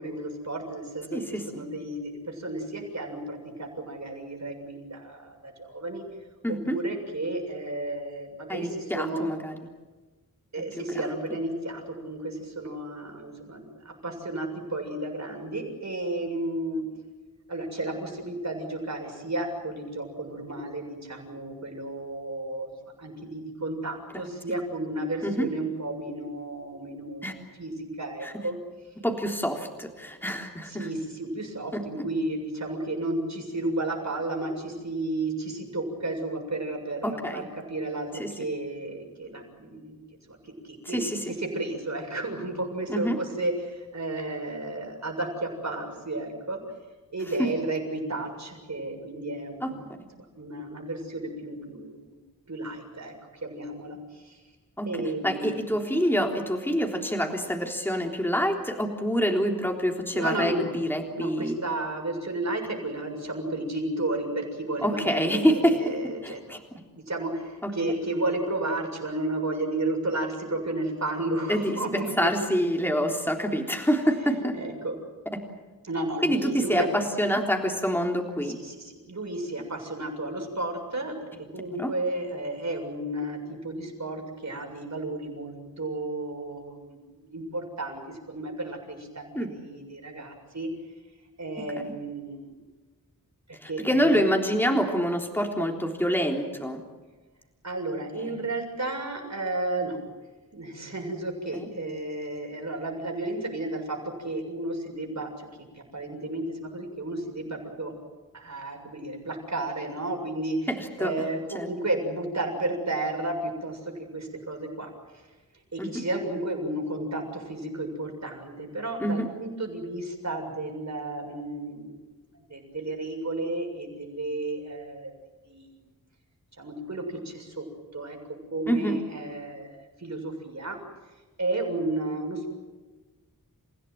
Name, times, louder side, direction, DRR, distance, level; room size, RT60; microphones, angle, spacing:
voice 1, 0.0-1.2 1.5-6.0 6.5-9.3 10.5-16.8 17.5-22.7 23.0-28.6 30.7-40.0 40.3-41.0 41.3-46.6 47.1-49.9 50.4-52.2 52.5-53.1 53.4-54.4 54.9-55.5 60.1-60.8 61.1-66.5 66.8-72.3 74.0-75.0 75.8-77.1 78.4-90.7 91.4-92.5 93.5-94.3 97.6-100.0 100.5-105.5 105.7-107.9 108.3-110.7 111.0-113.8 114.1-114.9 115.7-121.9 122.5-125.1 125.4-125.7 126.6-127.7 127.9-128.2 128.5-130.8 131.4-132.5, right 2 dB, 55° right, 2 dB, 7.2 m, -32 dB
voice 2, 1.1-1.6 6.4-6.8 8.5-9.5 10.9-11.2 24.1-24.2 25.2-25.5 27.2-27.3 28.2-28.3 29.0-30.9 31.7-31.8 37.0-37.4 38.2-38.3 40.9-41.2 42.9-43.2 47.4-47.5 49.6-49.7 54.8-54.9 55.2-61.6 64.8-65.8 66.2-66.6 67.6-67.7 71.5-71.8 72.2-74.5 76.2-78.6 81.8-81.9 89.4-89.5 91.8-91.9 93.6-96.8 98.2-98.4 101.5-101.7 110.8-111.1 111.5-111.7 115.8-115.9 119.0-119.3 128.7-129.0, equal, 5° left, 2 dB, 3.6 m, -26 dB
29.5 x 16.5 x 9.5 m, 1.3 s
wide cardioid pair, 70°, 34 cm